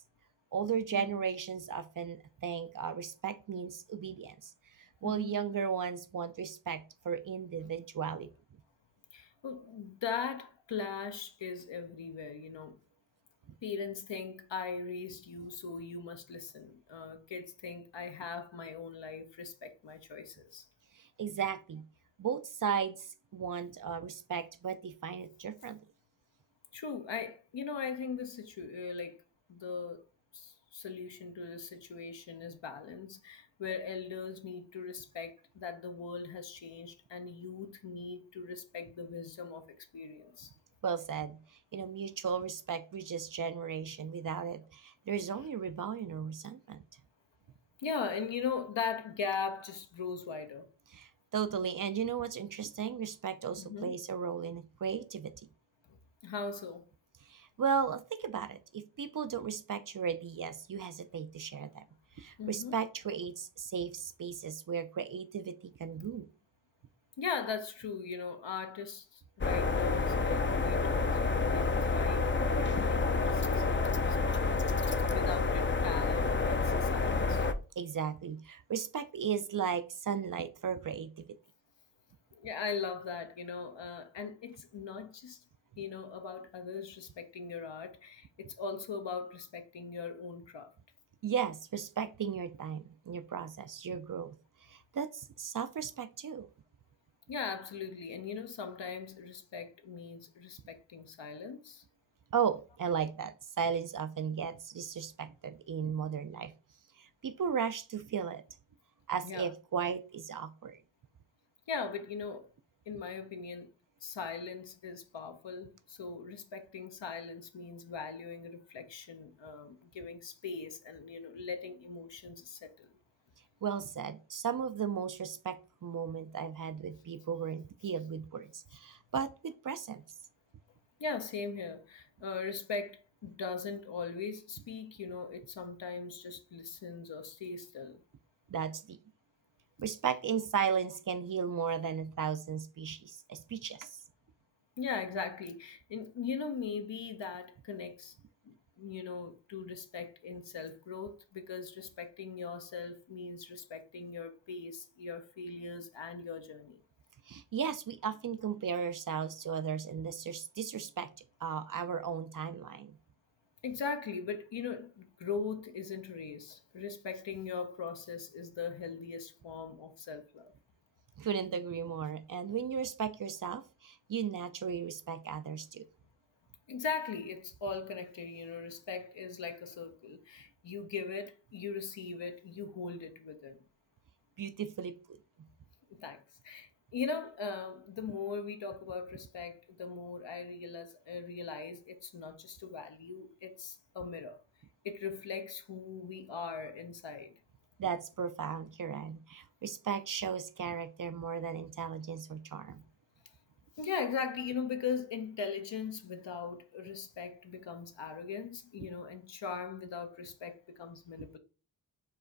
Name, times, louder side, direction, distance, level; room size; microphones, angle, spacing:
voice 1, 0.5-4.5 4.8-8.3 20.9-21.9 22.2-23.1 23.3-25.8 40.8-41.4 41.7-46.8 50.9-55.3 57.3-61.8 62.2-66.3 77.8-81.2 91.2-96.5 102.3-106.5 107.0-108.4 109.1-110.8 123.6-130.0 138.5-139.0 139.8-144.0 157.3-161.1 161.4-162.9 171.2-175.9 184.4-185.2 197.8-202.8 208.8-208.9, right 7 dB, 45° right, 0.5 m, -36 dB
voice 2, 5.0-5.4 9.1-12.8 13.6-20.7 26.7-29.2 29.5-30.0 30.3-40.5 47.8-50.7 53.6-53.9 55.9-56.0 56.2-56.8 62.4-62.8 67.2-77.5 82.3-85.4 85.8-90.7 97.3-101.8 109.2-109.5 111.7-112.5 112.9-113.7 114.0-122.9 131.0-138.0 144.8-148.1 148.4-156.8 163.6-170.5 176.7-183.6 185.9-194.4 194.8-197.3 203.8-211.4, left 5 dB, 65° left, 0.9 m, -40 dB
sound 1, 69.4-77.5, left 4 dB, 25° left, 0.5 m, -29 dB
4.7 x 2.4 x 4.5 m
cardioid pair, 45°, 47 cm